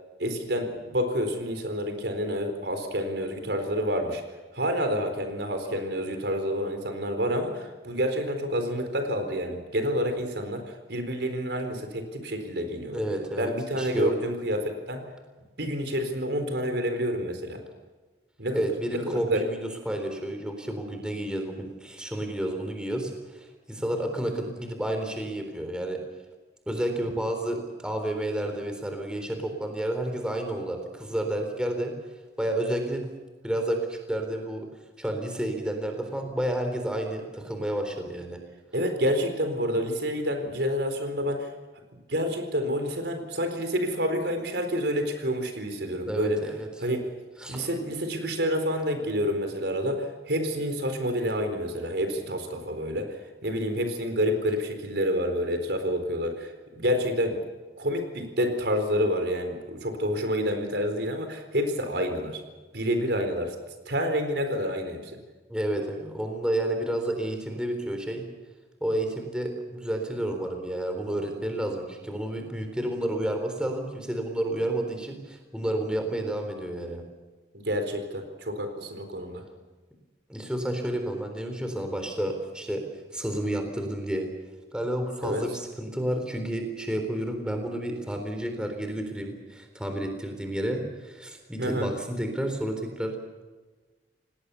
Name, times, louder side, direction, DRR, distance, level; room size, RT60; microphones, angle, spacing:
voice 1, 0.2-4.2 4.5-10.6 10.9-13.0 13.4-15.0 15.6-17.6 18.4-18.6 19.0-19.4 38.7-41.5 42.1-46.4 46.8-47.1 47.5-57.4 57.8-62.4 62.7-63.5 63.9-65.0 77.5-79.4 85.2-85.4 91.6-91.9, equal, 75° right, 6 dB, 4.2 m, -28 dB
voice 2, 12.9-14.2 18.5-26.0 26.7-31.9 32.4-33.1 33.4-34.7 35.0-38.4 46.1-46.7 47.4-47.7 65.5-68.3 68.8-77.0 80.3-82.8 83.1-84.3 84.7-93.1, right 1 dB, 5° right, 4 dB, 3.8 m, -30 dB
28.5 x 19.0 x 7.0 m, 1.3 s
head